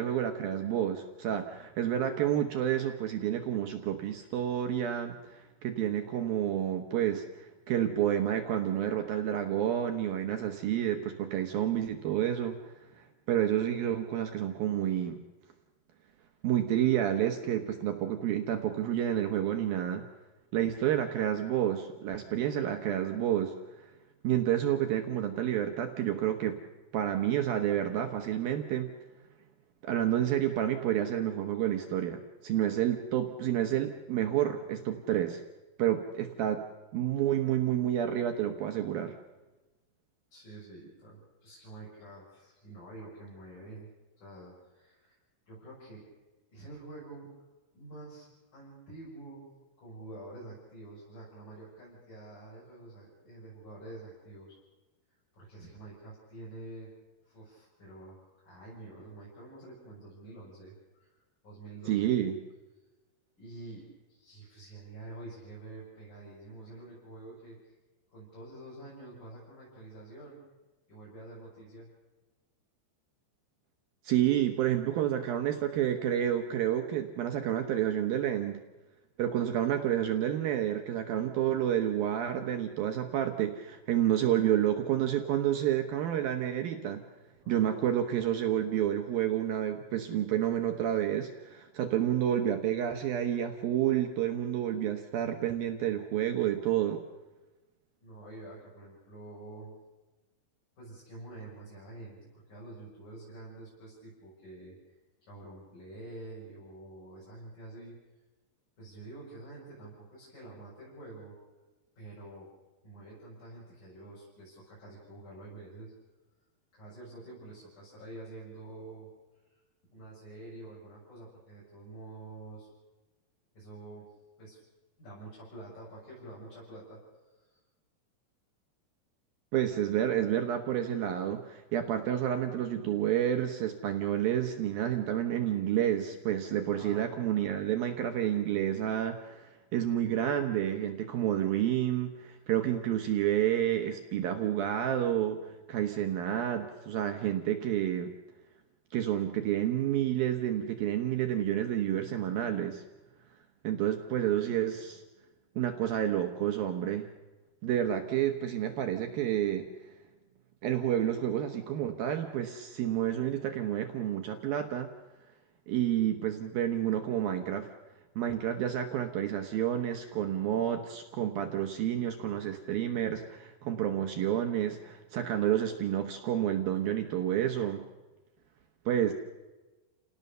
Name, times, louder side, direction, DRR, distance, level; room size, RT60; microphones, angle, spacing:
voice 1, 0.0-15.2 16.4-20.0 20.5-23.5 24.2-26.6 26.9-28.9 29.8-35.4 35.8-36.6 36.9-39.1 61.9-62.4 74.0-78.6 79.2-87.0 87.5-97.0 129.5-148.1 148.9-152.8 153.6-155.0 155.6-157.1 157.6-159.7 160.6-164.9 165.7-167.7 168.2-177.9 178.9-179.1, right 11 dB, 70° right, 5 dB, 2.3 m, -29 dB
voice 2, 40.3-43.9 44.2-45.2 45.5-46.0 46.5-47.3 47.7-49.5 49.8-54.6 55.3-56.9 57.2-61.2 61.4-62.1 63.4-63.8 64.1-67.7 68.1-70.4 70.9-71.9 87.4-87.9 98.0-99.7 100.8-104.8 105.2-108.0 108.8-111.3 112.0-112.5 112.8-115.9 116.7-119.1 119.9-122.7 123.5-124.1 124.4-124.6 125.0-127.0 127.4-127.6 136.7-137.2 142.3-142.4, right 2 dB, 40° left, -5 dB, 8.2 m, -47 dB
29.0 x 18.5 x 6.8 m, 1.2 s
omnidirectional pair, 5.6 m